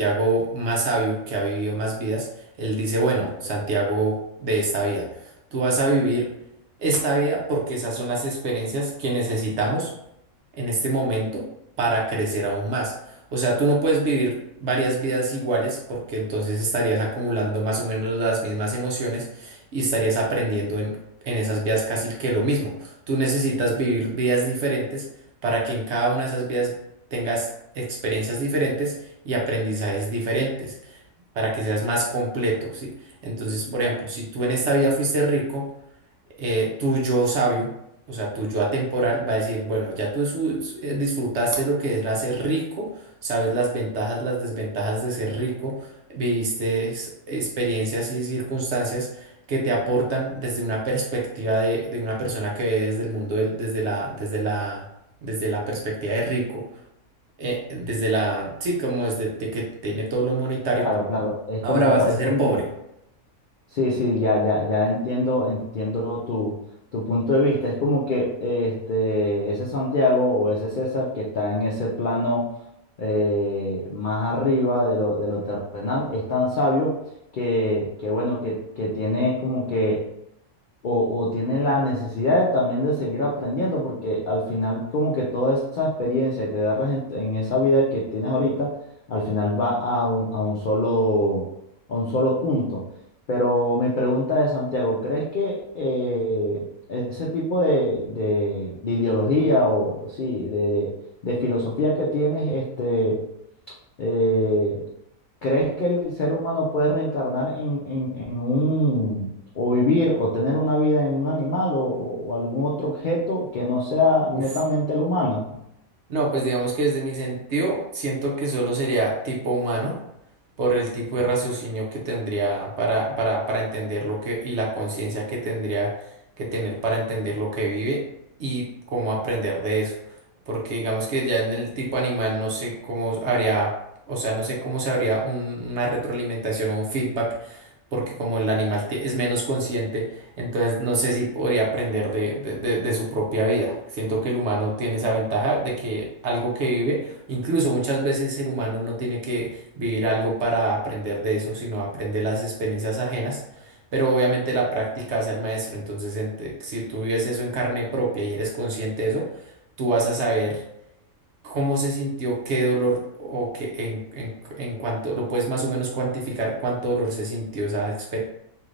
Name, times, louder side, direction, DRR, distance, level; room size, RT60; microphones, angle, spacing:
voice 1, 0.0-6.3 6.8-9.9 10.5-11.5 11.8-21.0 21.2-25.1 25.4-26.7 27.1-27.5 27.7-31.0 31.3-35.7 36.4-37.7 38.1-54.8 55.2-56.6 57.4-60.9 61.6-62.7 114.3-114.4 116.1-120.0 120.6-128.1 128.4-130.2 130.5-133.8 134.1-160.6 161.4-168.2, right 2 dB, 60° right, -2 dB, 0.8 m, -25 dB
voice 2, 33.6-33.9 60.8-62.6 63.7-66.5 66.9-72.5 73.0-77.0 77.3-80.1 80.8-88.8 89.1-91.5 91.9-92.8 93.3-100.9 101.2-103.2 104.0-104.9 105.4-109.3 109.5-115.5, left 1 dB, 75° left, -4 dB, 0.4 m, -23 dB
3.1 x 2.7 x 2.5 m, 0.80 s
omnidirectional pair, 1.5 m